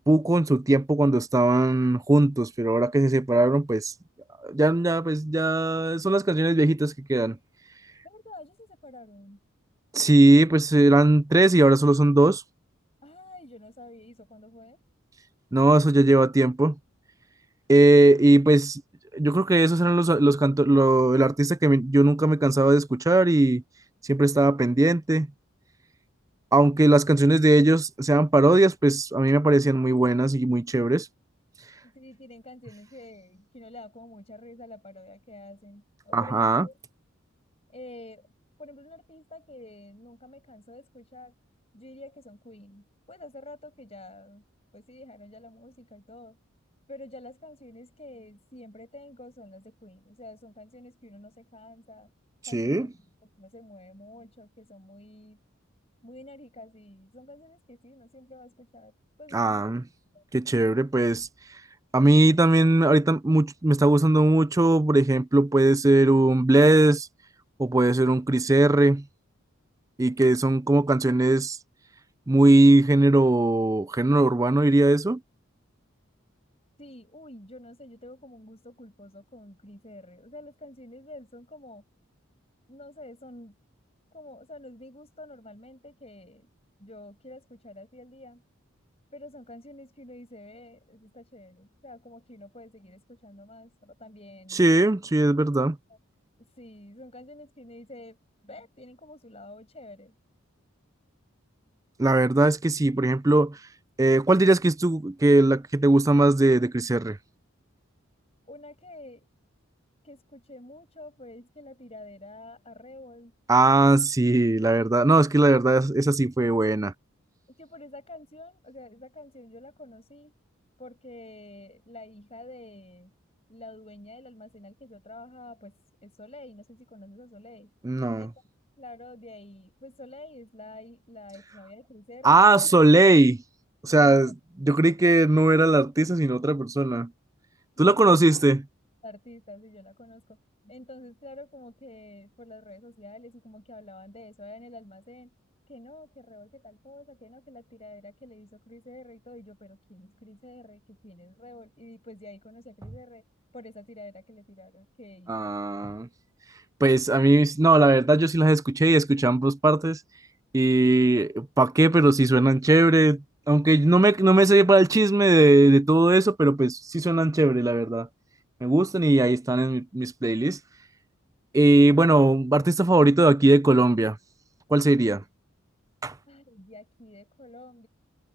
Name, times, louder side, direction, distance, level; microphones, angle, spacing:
voice 1, 0.0-3.9 4.4-7.4 9.9-12.4 15.5-16.7 17.7-18.8 19.1-23.6 24.1-25.3 26.5-31.1 36.1-36.7 52.5-52.9 59.3-59.8 60.3-61.3 61.9-67.1 67.6-69.0 70.0-71.6 72.3-75.2 94.5-95.8 102.0-103.6 104.0-107.2 113.5-116.9 127.8-128.3 132.2-133.4 133.8-134.3 134.6-137.1 137.8-138.6 155.3-156.1 156.8-160.0 160.5-168.1 168.6-170.6 171.5-174.2 174.7-175.2 176.0-176.1, right 2 dB, 15° right, 0.4 m, -19 dB
voice 2, 8.0-9.4 13.0-14.8 31.8-36.8 37.7-38.3 38.6-41.3 41.7-44.4 44.7-46.4 46.9-52.1 52.5-55.4 56.0-58.9 59.2-60.2 76.8-81.8 82.7-83.6 84.1-86.5 86.8-88.4 89.1-94.7 95.5-95.6 95.9-96.0 96.4-98.2 98.4-100.1 108.5-109.3 110.0-113.3 117.5-120.3 120.8-123.1 123.5-125.8 126.0-127.7 128.2-128.3 128.8-132.7 134.0-134.3 137.8-138.4 139.0-140.4 140.6-145.3 145.7-153.2 153.5-155.5 176.3-177.9, left 1 dB, 30° left, 7.9 m, -47 dB
head